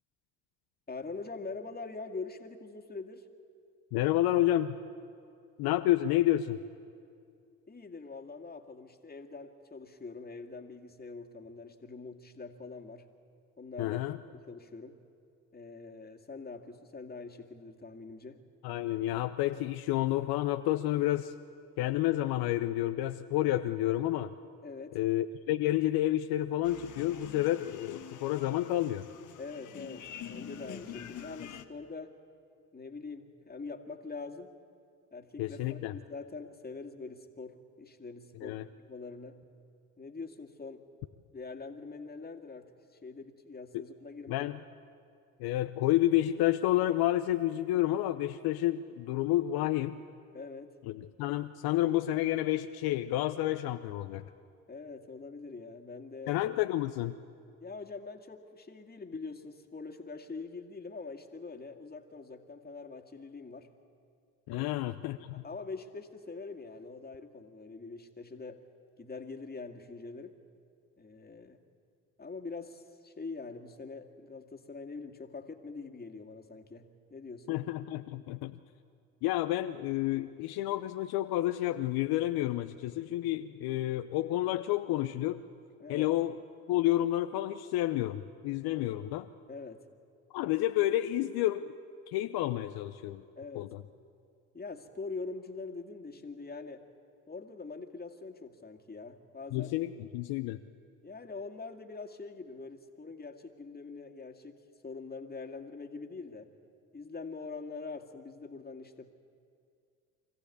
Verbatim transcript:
Erhan hocam merhabalar ya görüşmedik uzun süredir. Merhabalar hocam. Ne yapıyorsun? Ne ediyorsun? İyidir vallahi ne yapalım işte evden çalışıyorum. Evden bilgisayar ortamından işte remote işler falan var. Hı Onlarla hı. çalışıyorum. Ee, sen ne yapıyorsun? Sen de aynı şekildedir tahminimce. Aynen ya, hafta içi iş yoğunluğu falan, hafta sonu biraz kendime zaman ayırayım diyorum. Biraz spor yapayım diyorum ama e, Evet. eve gelince de ev işleri falan çıkıyor. Bu sefer e, spora zaman kalmıyor. Evet evet. Bende de aynı şekilde ama sporda ne bileyim hem yapmak lazım. Erkekler olarak Kesinlikle. biz zaten severiz böyle spor işleri, spor Evet. aktivitelerine. Ne diyorsun son değerlendirmen nelerdir artık? Şeyde bir yaz sezonuna girmek üzere. Ben evet, koyu bir Beşiktaşlı olarak maalesef üzülüyorum ama Beşiktaş'ın durumu vahim. Evet. Sanırım, sanırım bu sene gene beş, şey Galatasaray şampiyon olacak. Evet olabilir ya. Ben Sen de hangi takımlısın? ya hocam ben çok şey değilim biliyorsunuz sporla çok aşırı ilgili değilim ama işte böyle uzaktan uzaktan Fenerbahçeliliğim var. Ee, Ha. ama Beşiktaş'ı da severim yani o da ayrı konu. Böyle bir Beşiktaş'a da gider gelir yani düşüncelerim. Ee, ama biraz şey yani bu sene Galatasaray ne bileyim çok hak etmediği gibi geliyor bana sanki. Ne diyorsun? Ya ben e, işin o kısmını çok fazla şey yapmıyorum, irdelemiyorum açıkçası. Çünkü e, o konular çok konuşuluyor. Hele Evet, o futbol yorumları falan hiç sevmiyorum, izlemiyorum da. evet, Sadece böyle izliyorum, keyif almaya çalışıyorum evet. futboldan. Ya spor yorumcuları dedin de şimdi yani orada da manipülasyon çok sanki ya. Bazen Kesinlikle, kesinlikle. yani onlar da biraz şey gibi böyle sporun gerçek gündemini, gerçek sorunlarını değerlendirme gibi değil de izlenme oranları artsın. Biz de buradan işte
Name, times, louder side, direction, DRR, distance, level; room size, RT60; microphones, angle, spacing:
voice 1, 0.9-3.3 7.7-13.1 13.6-14.2 14.5-15.0 15.5-18.4 24.6-25.0 29.4-32.2 32.7-34.5 35.1-38.6 38.9-39.4 40.0-40.8 41.3-44.5 50.3-50.7 54.7-56.4 57.6-63.7 64.5-64.7 65.4-68.6 69.0-70.4 71.0-71.6 72.2-77.6 85.8-86.1 89.5-89.8 93.4-93.7 94.5-96.8 97.3-99.7 101.0-106.5 106.9-109.1, left 4 dB, 25° left, 3 dB, 2.1 m, -44 dB
voice 2, 3.9-4.8 5.6-6.6 13.8-14.2 18.6-21.3 21.8-24.3 24.9-29.1 35.4-35.9 38.4-38.6 43.7-43.8 44.3-44.6 45.4-50.0 50.9-54.2 56.3-57.1 64.5-65.4 77.5-78.6 79.2-85.4 85.9-86.4 86.7-89.3 90.3-91.7 92.1-93.2 93.5-93.8 99.5-100.6, left 14 dB, 70° left, 9 dB, 0.7 m, -30 dB
sound 1, 26.6-31.6, left 9 dB, 50° left, 1.3 m, -46 dB
25.0 x 15.0 x 8.5 m, 2.3 s
hypercardioid pair, 60°, 38 cm